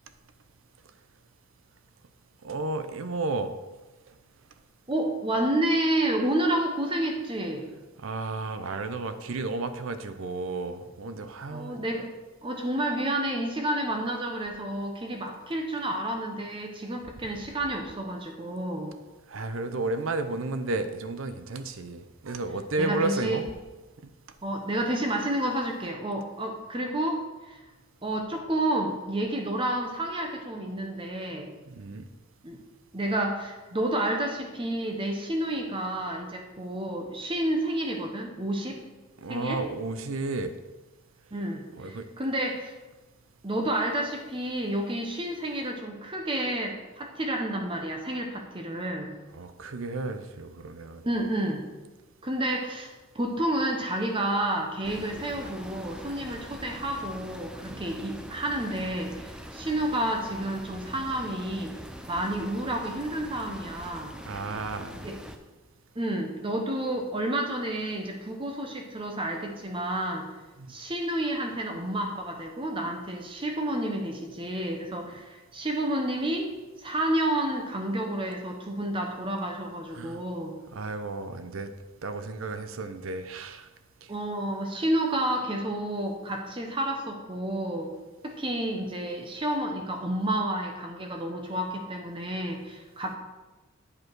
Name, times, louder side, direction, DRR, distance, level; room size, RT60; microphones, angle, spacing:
voice 1, 2.4-3.5 8.0-11.8 19.3-23.4 31.7-32.1 39.2-40.5 41.8-42.1 49.3-51.0 57.7-57.9 64.2-65.1 70.6-70.7 79.9-80.2 80.7-81.7 82.0-83.7 84.0-84.1, right 3 dB, 65° right, 10 dB, 0.6 m, -32 dB
voice 2, 4.9-7.7 11.5-12.1 12.4-19.0 22.8-23.4 24.4-27.6 28.0-31.6 32.4-32.6 32.9-38.8 39.3-39.6 41.3-42.7 43.4-49.2 51.0-51.6 52.2-61.8 62.1-64.2 65.0-65.2 66.0-70.3 70.7-76.6 76.8-80.6 84.1-87.9 88.2-93.2, right 1 dB, 25° right, 3 dB, 0.7 m, -30 dB
sound 1, 54.8-65.4, equal, 5° right, 0.4 m, -43 dB
8.5 x 5.1 x 4.6 m, 1.2 s
head